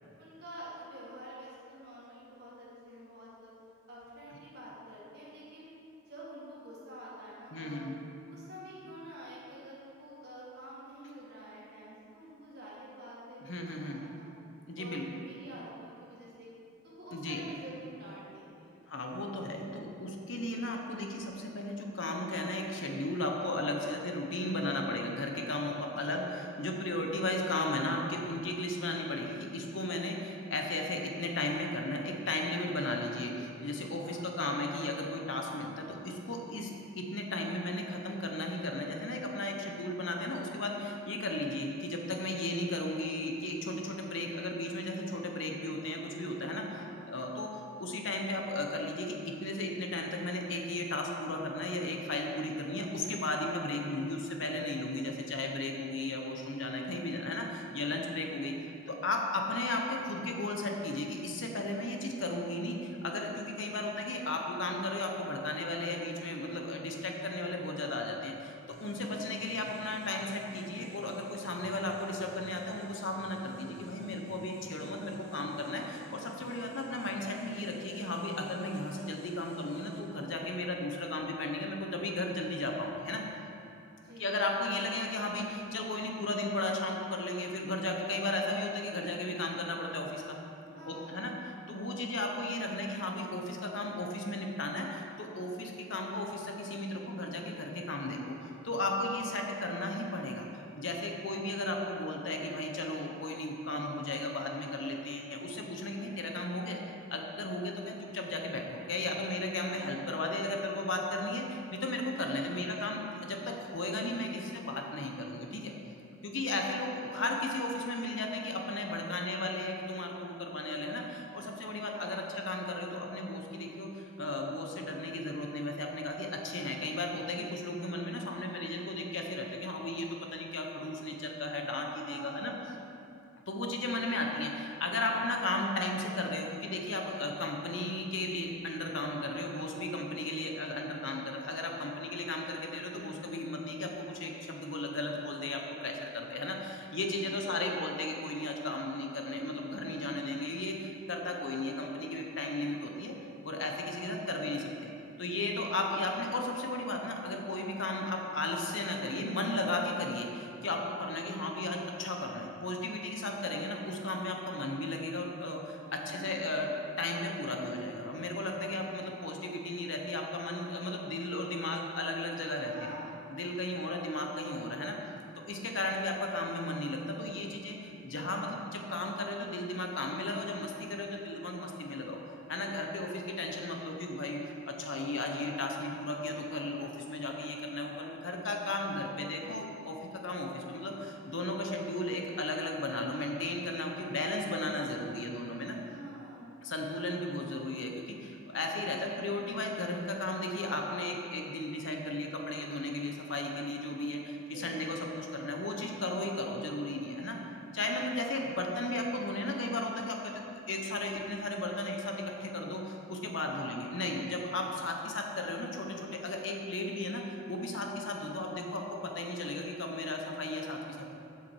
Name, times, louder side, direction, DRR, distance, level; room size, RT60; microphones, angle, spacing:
voice 1, 0.2-3.5 3.9-5.7 6.0-7.9 8.2-14.3 14.8-16.5 16.8-18.8 26.0-26.1 34.0-34.4 42.4-42.5 46.7-47.1 68.9-69.6 84.0-84.4 90.7-91.3 109.7-110.1 112.1-112.6 113.2-113.3 116.6-116.7 121.9-122.1 131.9-132.8 140.2-140.4 147.0-147.6 153.8-154.0 165.8-166.5 172.7-173.1 175.8-176.0 195.8-196.6 204.5-204.8 213.4-213.7, right 1 dB, 55° right, -6 dB, 2.2 m, -48 dB
voice 2, 7.5-7.9 13.4-14.0 14.7-15.0 17.1-17.4 18.9-36.7 36.9-46.7 47.1-58.5 58.9-83.2 84.2-90.4 90.8-91.3 91.7-115.7 116.2-132.5 133.5-153.1 153.4-154.9 155.2-166.7 167.0-172.9 173.3-174.9 175.5-182.2 182.5-184.4 184.7-190.0 190.2-195.8 196.6-207.4 207.7-210.3 210.7-212.1 212.4-217.2 217.5-221.2, left 2 dB, 75° left, 2 dB, 0.9 m, -35 dB
sound 1, 68.7-80.8, equal, 35° left, 1.6 m, -53 dB
7.5 x 7.0 x 4.7 m, 2.6 s
head